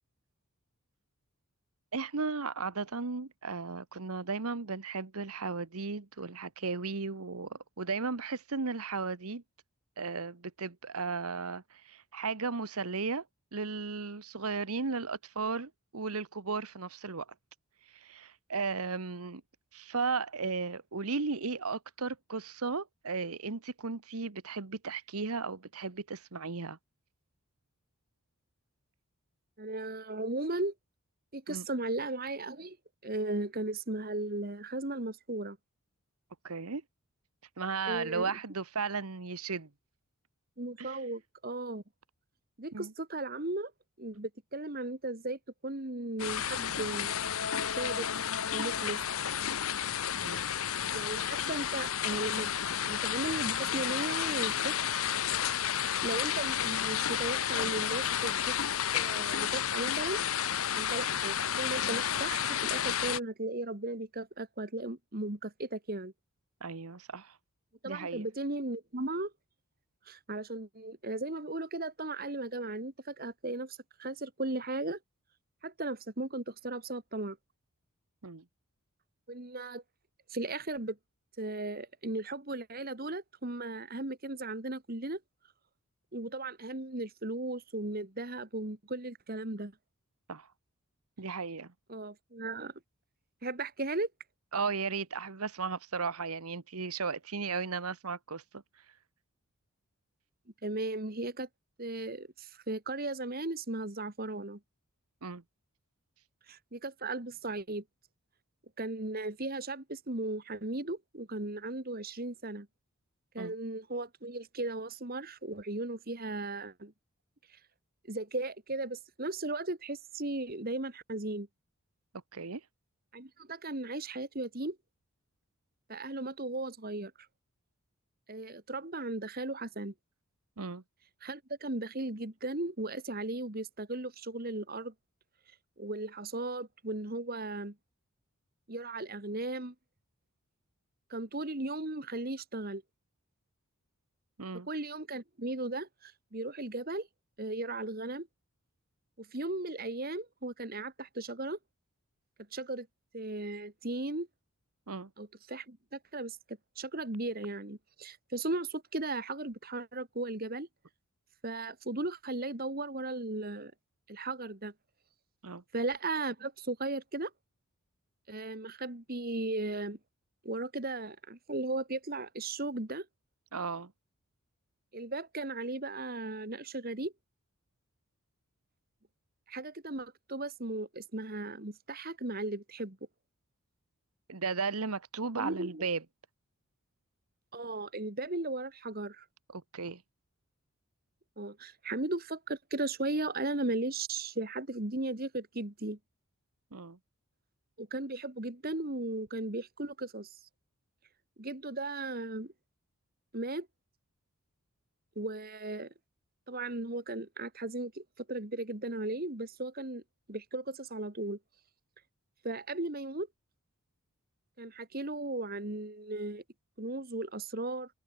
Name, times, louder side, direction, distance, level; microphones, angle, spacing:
voice 1, 1.9-9.4 10.0-13.2 13.5-17.3 17.9-19.4 19.7-26.8 31.5-31.6 36.4-36.8 37.6-39.7 40.8-41.0 42.7-42.9 50.2-50.4 66.6-67.4 67.9-68.2 78.2-78.4 90.3-90.5 91.2-91.7 94.5-98.6 105.2-105.4 113.4-113.5 122.3-122.6 130.6-130.8 144.4-144.7 154.9-155.1 165.4-165.6 173.5-173.9 184.3-186.0 189.5-190.0 196.7-197.0, right 4 dB, 85° right, 1.2 m, -35 dB
voice 2, 29.6-30.7 31.3-32.8 33.0-35.6 37.9-38.3 40.6-41.8 42.6-43.7 44.0-47.2 47.8-48.1 48.5-49.0 50.9-52.5 52.8-54.7 56.0-58.6 58.9-60.2 60.7-66.1 67.8-69.3 70.1-75.0 75.6-77.4 79.3-79.8 80.3-81.0 81.4-85.2 86.1-89.7 91.9-92.7 93.4-94.1 100.6-101.5 101.8-104.6 106.5-107.8 108.8-112.7 113.3-116.9 118.1-121.5 123.1-124.8 125.9-127.1 128.3-129.9 131.2-134.9 135.8-137.8 138.7-139.7 141.1-142.8 144.7-147.1 147.4-148.3 149.2-151.6 152.5-152.9 153.1-154.3 155.2-160.7 161.4-163.7 164.1-164.7 165.7-167.3 168.3-170.0 170.4-173.1 174.9-177.1 179.5-183.0 185.4-185.9 187.5-189.3 191.4-196.0 197.8-200.3 201.4-202.5 203.3-203.7 205.2-205.9 206.5-210.0 210.3-211.4 212.4-213.3 214.6-216.4 216.8-217.9, right 2 dB, 40° right, 1.9 m, -36 dB
sound 1, 46.2-63.2, left 9 dB, 75° left, 1.0 m, -31 dB
head